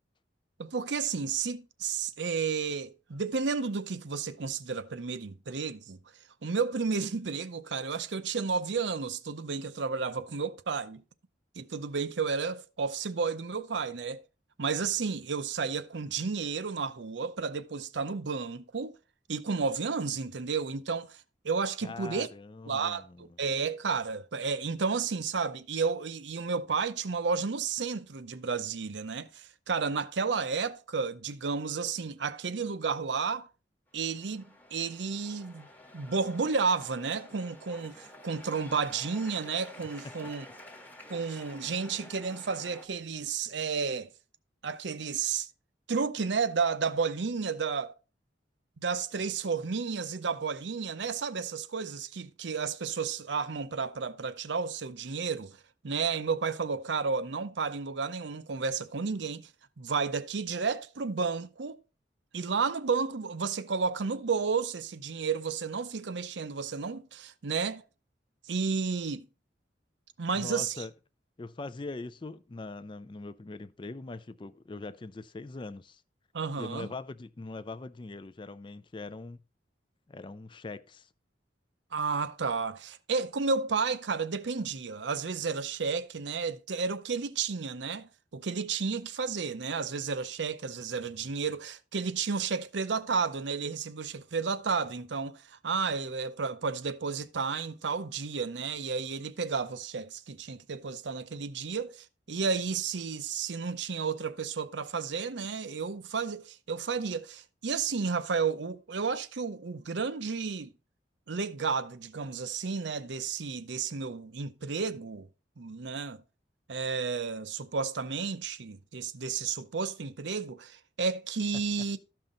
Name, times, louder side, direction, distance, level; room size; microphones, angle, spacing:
voice 1, 0.6-6.0 6.4-11.0 11.5-14.2 14.6-18.9 19.3-22.3 22.7-33.5 33.9-35.7 35.9-40.5 41.1-44.1 44.6-45.5 45.9-47.9 48.8-55.6 55.8-59.5 59.8-61.8 62.3-67.8 68.5-69.2 70.2-70.8 76.3-76.9 81.9-110.7 111.3-115.3 115.6-116.2 116.7-122.0, right 5 dB, 75° right, 0.7 m, -32 dB
voice 2, 21.8-23.3 70.3-70.9 71.4-76.0 76.6-79.4 80.1-81.1, left 3 dB, 25° left, 0.4 m, -42 dB
sound 1, 33.9-42.9, left 1 dB, 10° left, 1.1 m, -50 dB
13.5 x 5.7 x 3.8 m
head